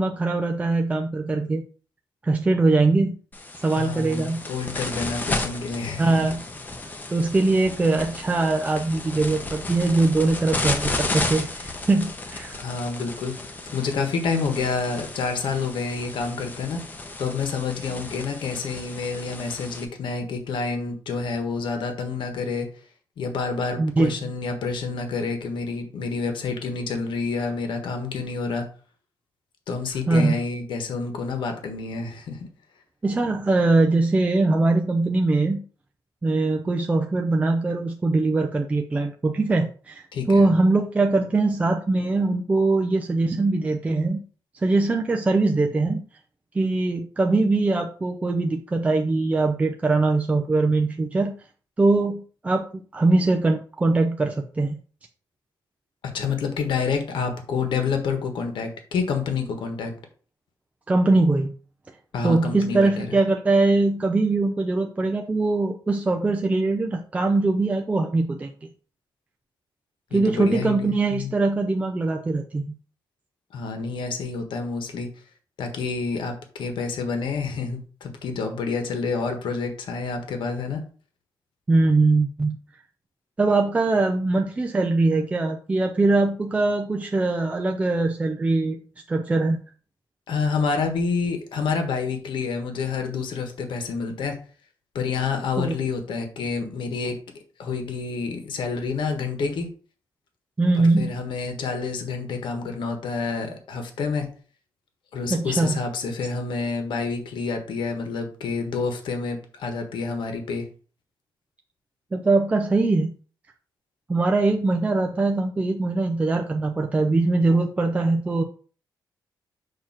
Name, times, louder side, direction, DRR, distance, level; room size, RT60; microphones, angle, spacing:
voice 1, 0.0-1.6 2.2-3.2 3.6-4.5 6.0-6.4 7.1-12.6 23.8-24.2 30.1-30.3 33.0-35.6 36.2-44.2 44.5-46.0 46.5-51.3 51.8-54.8 60.9-61.5 62.2-68.7 70.1-72.6 81.7-82.6 83.4-88.8 89.1-89.6 95.6-95.8 100.6-101.1 105.3-105.8 112.1-113.1 114.1-118.4, right 3 dB, 15° right, 2 dB, 0.5 m, -22 dB
sound 1, 3.3-19.8, left 2 dB, 20° left, 0.9 m, -33 dB
voice 2, 3.8-6.3 12.6-13.3 13.7-16.8 17.2-22.7 23.2-28.7 29.7-32.5 40.1-40.6 56.0-59.9 62.1-63.2 70.1-71.3 73.5-75.1 75.6-80.8 90.3-94.4 94.9-97.2 97.6-99.7 100.7-104.3 105.1-110.7, left 4 dB, 80° left, 5 dB, 1.4 m, -28 dB
6.8 x 2.9 x 5.9 m, 0.39 s
wide cardioid pair, 170°, 8 cm